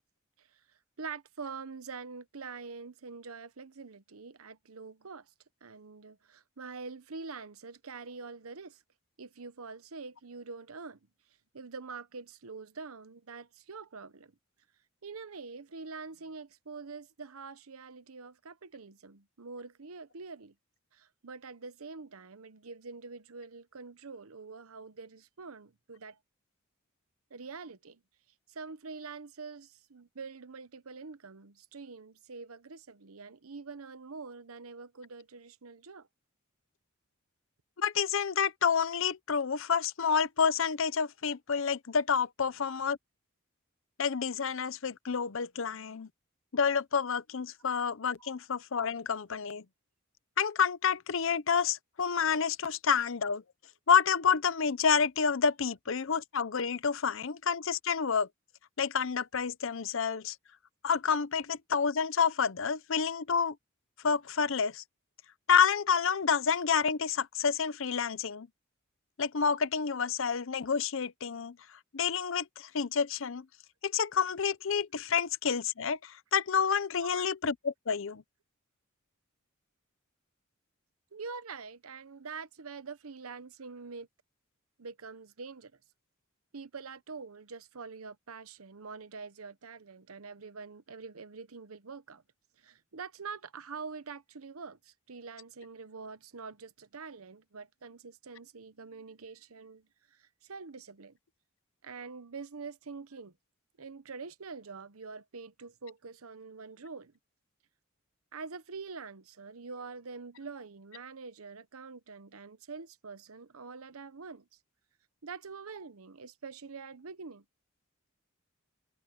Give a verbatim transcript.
Platforms and clients enjoy flexibility at low cost, and while freelancers carry all the risk. If you fall sick, you don't earn. If the market slows down, that's your problem. In a way, freelancing exposes the harsh reality of capitalism more clear- clearly. But at the same time, it gives individual control over how they respond to that reality. Some freelancers build multiple income streams, save aggressively, and even earn more than ever could a traditional job. But isn't that only true for small percentage of people like the top performers, like designers with global clients, developer working for working for foreign companies, and content creators who manage to stand out? What about the majority of the people who struggle to find consistent work, like underprice themselves or compete with thousands of others willing to work for less? Talent alone doesn't guarantee success in freelancing, like marketing yourself, negotiating, dealing with rejection. It's a completely different skill set that no one really prepares for you. You're right, and that's where the freelancing myth becomes dangerous. People are told just follow your passion, monetize your talent, and everyone every everything will work out. That's not how it actually works. Freelancing rewards not just a talent, but consistency, communication, self discipline, and business thinking. In traditional job, you are paid to focus on one role. As a freelancer, you are the employee, manager, accountant, and salesperson all at once. That's overwhelming, especially at beginning.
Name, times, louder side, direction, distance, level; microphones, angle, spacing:
voice 1, 1.0-5.3 5.6-8.8 9.2-11.0 11.5-14.3 15.0-20.5 20.9-26.2 27.3-28.0 28.5-36.1 48.2-48.3 77.0-77.2 81.1-84.1 84.8-85.7 86.5-92.2 92.6-99.9 100.2-101.2 101.8-103.3 103.8-107.1 108.3-114.5 115.2-117.4, right 4 dB, 90° right, 0.9 m, -45 dB
voice 2, 37.8-43.0 44.0-46.1 46.5-49.6 50.4-53.4 53.9-58.3 58.8-60.4 60.8-63.6 64.0-64.8 65.5-68.5 69.2-71.6 71.9-73.4 73.8-78.2, left 6 dB, 65° left, 0.7 m, -29 dB
head